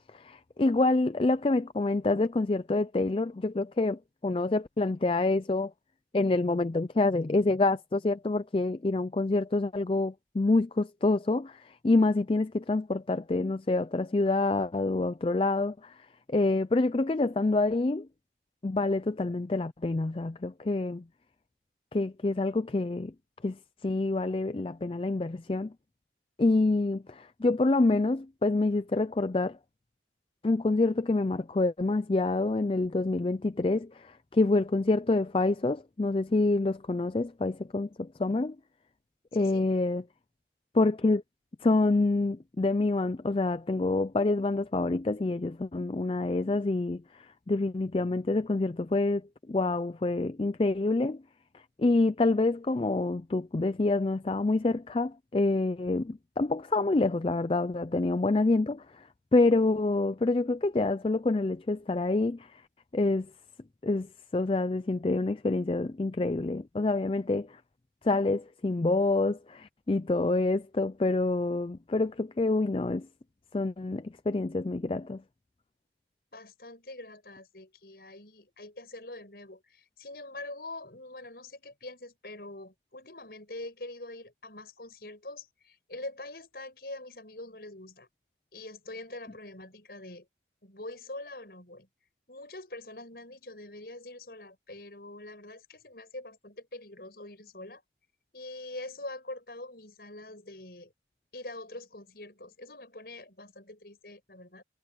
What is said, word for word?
Igual lo que me comentas del concierto de Taylor, yo creo que uno se plantea eso en el momento en que hace ese gasto, ¿cierto? Porque ir a un concierto es algo muy costoso y más si tienes que transportarte, no sé, a otra ciudad o a otro lado. Eh, pero yo creo que ya estando ahí vale totalmente la pena, o sea, creo que, que, que es algo que, que sí vale la pena la inversión. Y yo por lo menos, pues me hiciste recordar un concierto que me marcó demasiado en el dos mil veintitrés, que fue el concierto de Faisos, no sé si los conoces, Five Seconds of Summer, Sí, sí. eh, porque son de mi banda, o sea, tengo varias bandas favoritas y ellos son una de esas y definitivamente ese concierto fue, wow, fue increíble. Y tal vez como tú decías, no estaba muy cerca, eh, tampoco estaba muy lejos, la verdad, o sea, tenía un buen asiento, pero, pero yo creo que ya solo con el hecho de estar ahí es, es, o sea, se siente una experiencia increíble. O sea, obviamente sales sin voz y todo esto, pero, pero creo que, uy, no, es, son experiencias muy gratas. Bastante gratas de que hay, hay que hacerlo de nuevo. Sin embargo, bueno, no sé qué pienses, pero últimamente he querido ir a más conciertos. El detalle está que a mis amigos no les gusta y estoy entre la problemática de ¿voy sola o no voy? Muchas personas me han dicho deberías ir sola, pero la verdad es que se me hace bastante peligroso ir sola y eso ha cortado mis alas de ir a otros conciertos. Eso me pone bastante triste, la verdad.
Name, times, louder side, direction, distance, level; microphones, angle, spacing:
voice 1, 0.1-5.7 6.1-18.1 18.6-21.0 21.9-23.1 23.4-25.7 26.4-29.6 30.4-38.6 39.3-40.0 40.7-41.2 41.6-49.2 49.5-51.2 51.5-62.6 62.9-63.3 63.8-64.1 64.3-67.6 68.0-73.1 73.5-75.2, left 2 dB, 30° left, 0.4 m, -27 dB
voice 2, 39.3-39.6 76.3-88.1 88.5-90.3 90.6-91.9 92.3-97.8 98.3-100.9 101.3-104.6, left 2 dB, 60° left, 7.3 m, -44 dB
head